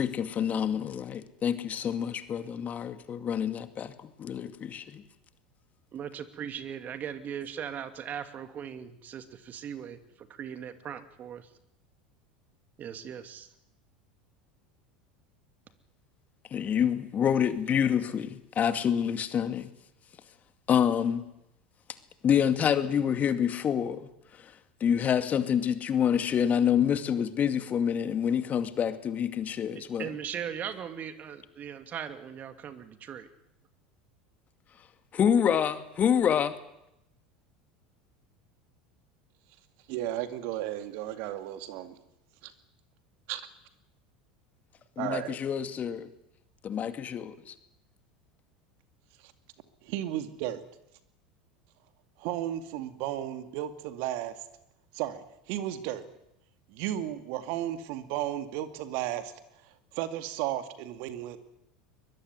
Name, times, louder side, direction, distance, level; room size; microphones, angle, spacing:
voice 1, 0.0-5.0 16.5-19.7 20.7-21.3 22.2-24.1 24.4-24.5 24.8-30.1 35.1-36.5 45.0-46.1 46.6-47.5, left 8 dB, 35° left, 2.3 m, -27 dB
voice 2, 5.9-11.5 12.8-13.5 30.0-33.3, right 8 dB, 40° right, 2.6 m, -39 dB
voice 3, 39.9-42.0 42.4-42.5 43.3-43.4 45.0-45.4 49.8-50.6 52.2-54.3 54.9-56.0 56.7-59.3 59.9-61.4, right 12 dB, 60° right, 2.3 m, -34 dB
23.0 x 21.5 x 9.7 m
hypercardioid pair, 80°, 4 cm